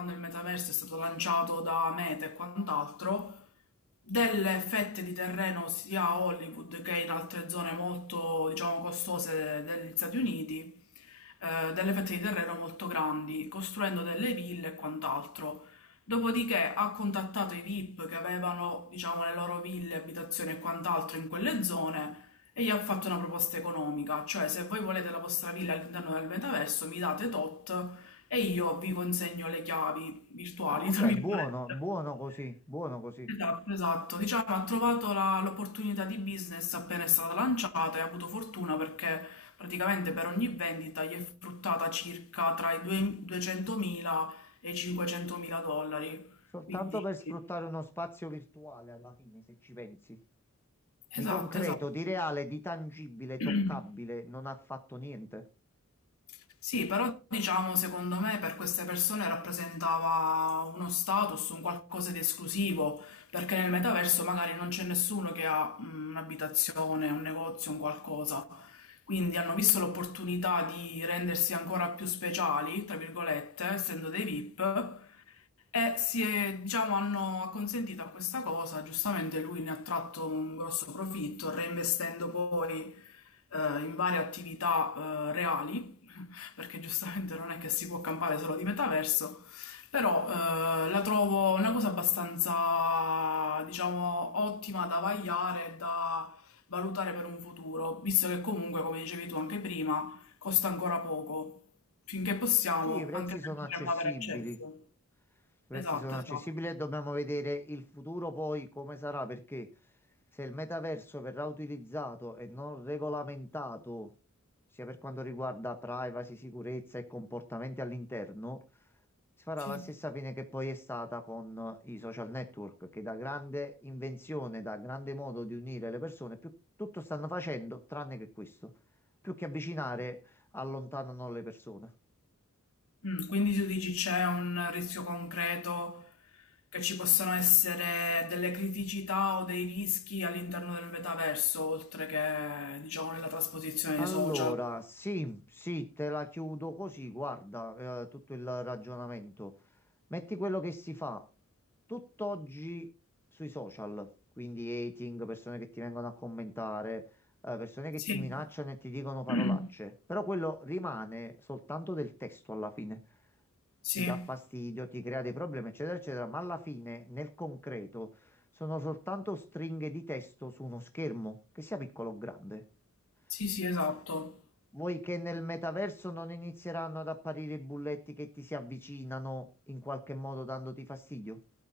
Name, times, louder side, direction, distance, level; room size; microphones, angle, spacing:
voice 1, 0.0-3.5 4.1-22.3 22.6-31.5 33.3-46.3 46.7-47.0 51.1-51.8 53.4-53.8 56.6-75.2 75.7-83.2 83.5-101.6 102.1-103.4 103.7-104.8 105.7-106.4 119.7-119.9 133.0-136.1 136.7-144.6 158.0-158.3 159.3-159.7 163.8-164.3 173.3-174.4, left 4 dB, 75° left, 1.1 m, -32 dB
voice 2, 30.7-33.3 46.5-50.2 51.2-53.4 53.7-55.4 102.9-104.6 105.7-109.7 110.3-114.1 114.7-118.6 119.5-126.5 126.8-128.7 129.2-131.9 144.0-149.5 150.1-151.2 151.9-152.9 153.3-154.1 154.4-157.0 157.4-163.0 163.9-172.6 174.7-181.4, left 1 dB, 10° left, 1.1 m, -38 dB
14.5 x 12.5 x 2.8 m
head